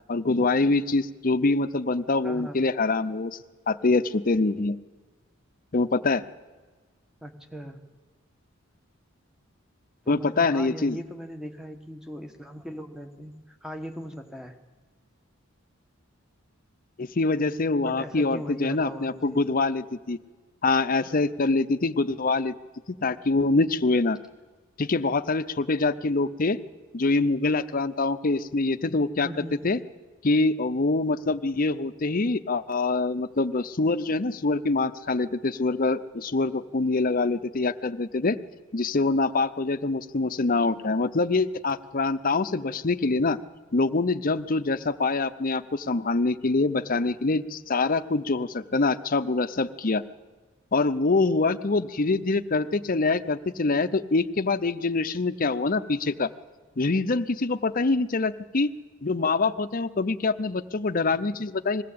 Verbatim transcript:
और खुदवाई हुई चीज जो भी मतलब बनता हो हाँ वो उनके हाँ। लिए हराम है, वो खाते या छूते नहीं है। तुम्हें पता है? अच्छा। तो तुम्हें पता मतलब है ना हाँ ये यार, चीज? ये तो मैंने देखा है कि जो इस्लाम के लोग रहते हैं, हाँ ये तो मुझे पता है। इसी वजह से बट वहां की ऐसा क्यों औरतें है, जो ये है ना बताओ अपने आप को मुझे। गुदवा लेती थी। हाँ ऐसे कर लेती थी, गुदवा लेती थी ताकि वो उन्हें छुए ना। ठीक है, बहुत सारे छोटे जात के लोग थे जो ये मुगल आक्रांताओं के इसमें ये थे, तो वो क्या हम्म करते थे हम्म। कि वो मतलब ये होते ही आ, मतलब सुअर जो है ना, सुअर के मांस खा लेते थे, सुअर का सुअर का खून ये लगा लेते थे या कर देते थे, जिससे वो नापाक हो जाए तो मुस्लिमों से ना उठाए। मतलब ये आक्रांताओं से बचने के लिए ना लोगों ने जब जो जैसा पाया अपने आप को संभालने के लिए, बचाने के लिए सारा कुछ जो हो सकता है ना, अच्छा बुरा सब किया। और वो हुआ कि वो धीरे धीरे करते चले आए, करते चले आए, तो एक के बाद एक जनरेशन में क्या हुआ ना पीछे का रीजन किसी को पता ही नहीं चला, क्योंकि जो माँ बाप होते हैं वो कभी क्या अपने बच्चों को डरावनी चीज बताएंगे?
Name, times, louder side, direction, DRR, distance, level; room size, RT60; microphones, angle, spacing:
voice 1, 0.1-3.4 3.7-4.8 5.7-6.2 10.1-11.0 17.0-20.2 20.6-22.5 22.9-24.2 24.8-26.6 26.9-29.3 29.6-29.8 30.2-38.4 38.7-43.4 43.7-50.0 50.7-56.3 56.8-58.7 59.0-61.8, left 3 dB, 45° left, 12 dB, 0.7 m, -25 dB
voice 2, 2.2-2.6 7.2-7.8 10.0-14.6 17.8-19.4 29.2-29.6, equal, 5° right, 6 dB, 1.3 m, -39 dB
21.0 x 15.0 x 8.6 m, 1.3 s
head